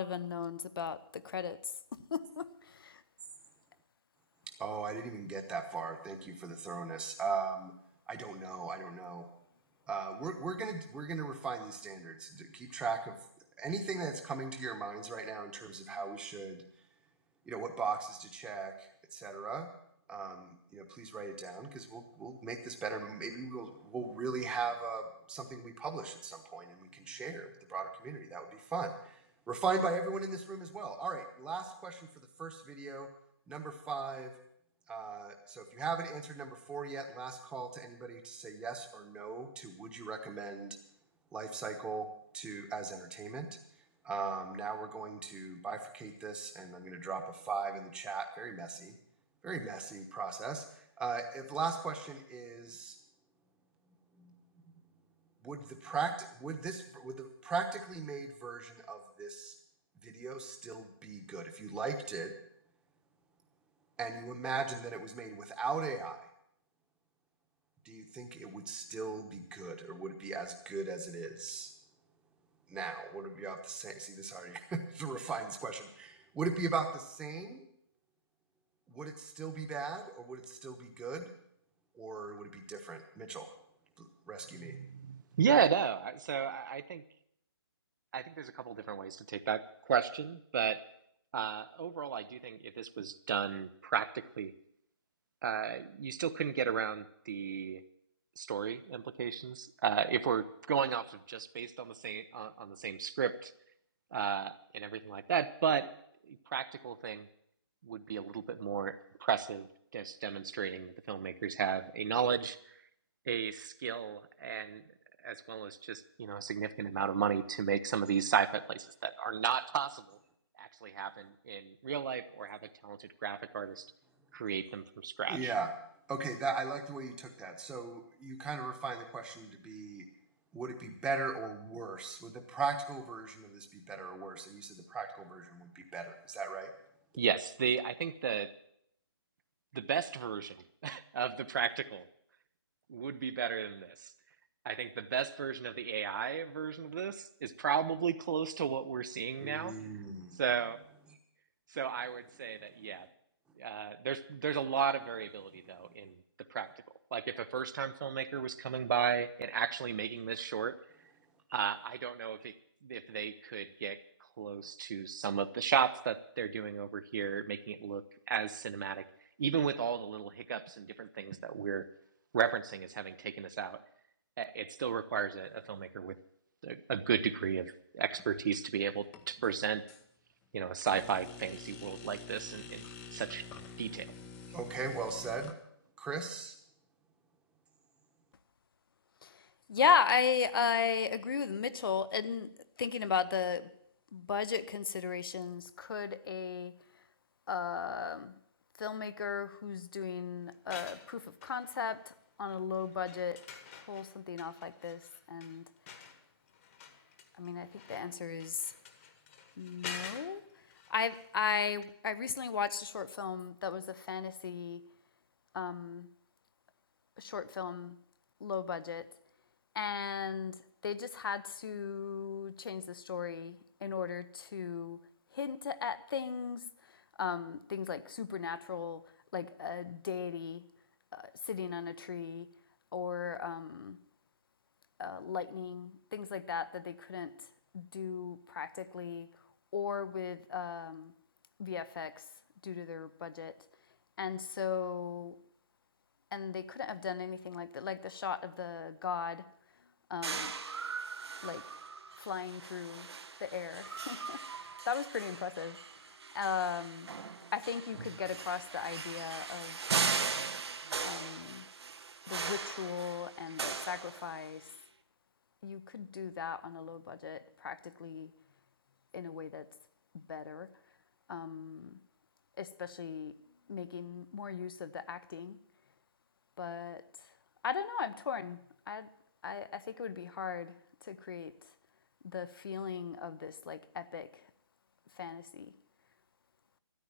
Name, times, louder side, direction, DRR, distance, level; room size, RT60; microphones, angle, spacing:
voice 1, 0.0-1.6 1.9-3.0 189.2-189.4 189.7-192.5 192.8-193.7 194.1-196.7 197.5-198.4 198.8-202.1 202.4-203.4 203.9-205.0 205.3-205.7 207.4-208.6 209.6-210.4 210.9-214.8 215.5-216.1 217.2-218.0 218.4-219.1 219.7-220.6 220.8-225.0 225.3-226.6 227.2-229.0 229.3-230.6 231.1-232.5 232.9-234.0 235.0-237.3 237.7-239.3 239.7-241.1 241.6-242.1 242.6-243.5 244.2-245.3 246.3-249.4 250.1-250.5 251.4-251.6 252.2-253.1 253.4-254.4 254.9-255.8 256.3-257.1 257.5-259.8 261.0-261.7 262.3-264.6 265.6-268.3 269.1-269.7 270.3-270.7 271.3-272.0 272.6-273.3 273.7-275.6 276.6-277.0 277.6-278.6 278.9-279.1 279.4-280.7 281.0-281.5 282.2-284.3 285.2-285.7, left 7 dB, 60° left, 15 dB, 0.9 m, -36 dB
voice 2, 4.6-7.7 8.1-9.3 9.9-13.2 13.6-16.6 17.5-19.7 20.1-29.2 29.5-33.1 33.5-34.3 34.9-40.8 41.3-42.1 42.3-43.5 44.0-49.0 49.4-53.0 53.9-54.3 54.6-54.7 55.4-59.5 60.0-62.3 64.0-66.3 67.8-71.7 72.7-77.7 78.9-81.3 81.9-83.5 84.0-84.8 125.3-125.7 126.1-130.0 130.5-136.7 149.4-150.4 152.9-153.0 161.5-161.6 184.5-185.5 186.0-186.5, right 4 dB, 5° right, 4 dB, 1.1 m, -39 dB
voice 3, 84.6-87.0 88.1-90.8 91.3-94.5 95.4-97.8 98.4-103.5 104.1-105.9 106.3-107.3 107.8-109.7 109.9-112.6 113.3-114.8 115.2-120.2 120.6-123.9 124.3-125.5 137.2-138.5 139.7-142.1 142.9-144.1 144.6-149.7 150.4-150.8 151.7-153.1 153.6-156.2 156.5-156.7 157.1-160.7 161.5-162.5 162.8-164.0 164.4-169.0 169.4-171.9 172.3-173.8 174.4-176.2 176.6-179.8 180.5-183.5 183.8-184.1, right 7 dB, 50° right, 14 dB, 0.8 m, -34 dB
sound 1, 178.1-178.6 179.0-180.0 180.9-185.5, left 5 dB, 10° left, 0.7 m, -48 dB
sound 2, 200.5-202.2 202.5-211.5 211.8-211.9, left 7 dB, 30° left, 1.4 m, -49 dB
sound 3, 250.2-264.7, right 5 dB, 75° right, 1.1 m, -39 dB
13.5 x 9.2 x 7.5 m, 0.70 s
hypercardioid pair, 160°, 14 cm